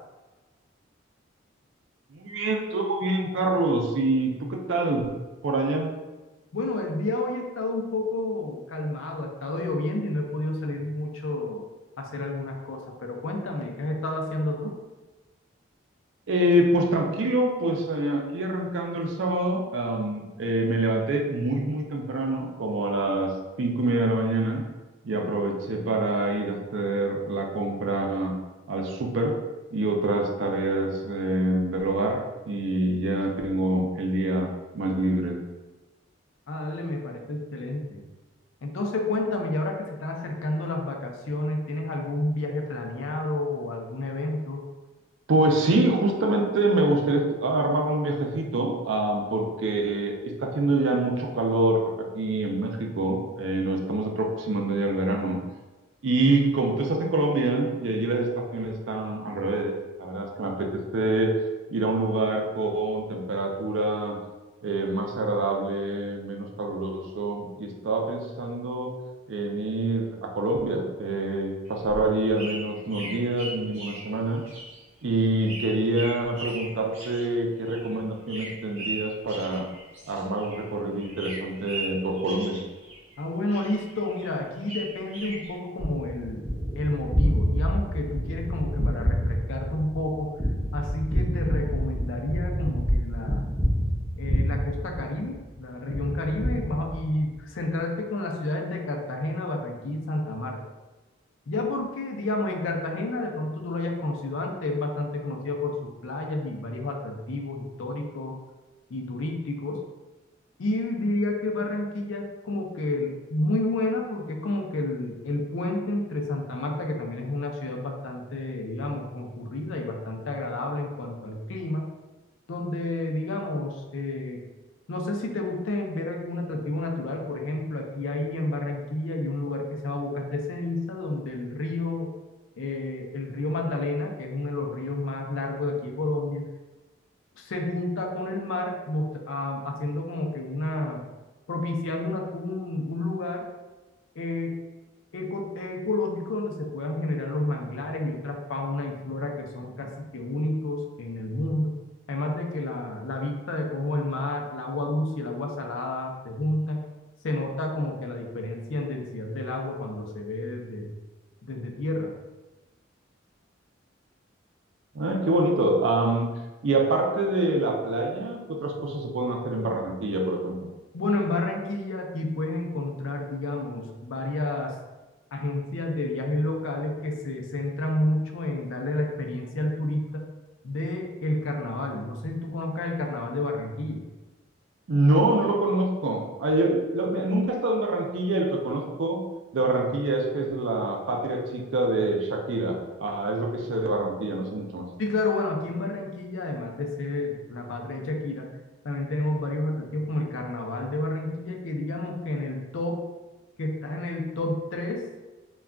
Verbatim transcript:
Muy bien, todo bien, Carlos. ¿Y tú qué tal por allá? Bueno, el día hoy ha estado un poco calmado, ha estado lloviendo y no he podido salir mucho a hacer algunas cosas, pero cuéntame, ¿qué has estado haciendo tú? Eh, pues tranquilo, pues eh, aquí arrancando el sábado, am, eh, me levanté muy, muy temprano, como a las cinco y media de la mañana, y aproveché para ir a hacer la compra al súper y otras tareas eh, del hogar, y ya tengo el día más libre. Ah, dale, me parece excelente. Entonces cuéntame, y ahora que se están acercando las vacaciones, ¿tienes algún viaje planeado o algún evento? Pues sí, justamente me gustaría armar un viajecito, ah, porque está haciendo ya mucho calor aquí en México, eh, nos estamos aproximando ya al verano. Y como tú estás en Colombia y allí las estaciones están al revés, la verdad es que me apetece ir a un lugar con temperatura eh, más agradable, menos caluroso. Y estaba pensando en ir a Colombia, eh, pasar allí al menos unos días, mínimo una semana, y quería preguntarte qué recomendaciones tendrías para armar un recorrido interesante por Colombia. Ah, bueno, listo. Mira, aquí depende un poco como el, el motivo. Digamos que tú quieres como que para refrescarte un poco, así que te recomendaría como que la, eh, la costa Caribe, la región Caribe, bajo- y centrarte con las ciudades de Cartagena, Barranquilla y Santa Marta. Ya porque, digamos, en Cartagena, de pronto tú lo hayas conocido antes, es bastante conocida por sus playas y varios atractivos históricos y turísticos. Y diría que Barranquilla es como que muy buena porque es como que el, el puente entre Santa Marta, que también es una ciudad bastante, digamos, concurrida y bastante agradable en cuanto al clima, donde, digamos, eh, no sé si te guste ver algún atractivo natural, por ejemplo, aquí hay en Barranquilla hay un lugar que se llama Bocas de Ceniza, donde el río, eh, el río Magdalena, que es uno de los ríos más largos de aquí de Colombia, se junta con el mar, mos- ah, haciendo como que una, propiciando una- un, un lugar eh, eco- ecológico donde se puedan generar los manglares y otras fauna y flora que son casi que únicos en el mundo. Además de que la, la vista de cómo el mar, el agua dulce y el agua salada se juntan, se nota como que la diferencia en densidad del agua cuando se ve desde, desde tierra. Ah, qué bonito. Am, y aparte de la playa, ¿qué otras cosas se pueden hacer en Barranquilla, por ejemplo? Bueno, en Barranquilla aquí puedes encontrar, digamos, varias agencias de viajes locales que se centran mucho en darle la experiencia al turista de el carnaval. No sé si tú conozcas el carnaval de Barranquilla. No, no lo conozco. Ayer, lo- nunca he estado en Barranquilla y lo que conozco de Barranquilla es que es la patria chica de Shakira. Ah, es lo que sé de Barranquilla, no sé mucho más. Sí, claro, bueno, aquí en Barranquilla, además de ser la patria de Shakira, también tenemos varios atractivos como el Carnaval de Barranquilla, que digamos que en el top, que está en el top tres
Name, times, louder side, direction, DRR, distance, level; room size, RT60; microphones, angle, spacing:
voice 1, 2.1-5.2 5.4-5.9 16.3-24.6 25.0-28.3 28.7-29.4 29.7-35.4 45.3-55.4 56.0-59.7 60.0-61.4 61.7-64.2 64.6-68.9 69.3-74.5 75.0-79.7 80.1-82.6 164.9-166.3 166.6-170.7 184.9-189.2 189.5-194.9, right 2 dB, 80° right, 2 dB, 0.5 m, -26 dB
voice 2, 6.5-11.6 12.0-14.7 36.5-38.0 38.6-44.7 83.2-86.5 86.8-90.4 90.7-93.5 94.2-100.6 101.5-108.4 108.9-109.8 110.6-121.9 122.5-124.4 124.9-132.1 132.6-136.5 137.3-141.0 141.5-143.4 144.2-144.6 145.1-151.8 152.1-156.9 157.2-160.9 161.4-162.1 170.9-174.8 175.3-180.2 180.6-184.0 195.0-198.5 198.8-203.1 203.6-205.1, left 2 dB, 85° left, 2 dB, 0.5 m, -30 dB
sound 1, 71.6-80.7 81.0-83.2 83.5-85.5, right 2 dB, 35° right, 0.8 m, -39 dB
Gunshot gunfire, 85.8-95.5 95.9-97.3, equal, ahead, 0.5 m, -27 dB
2.3 x 2.2 x 3.6 m, 1.1 s
head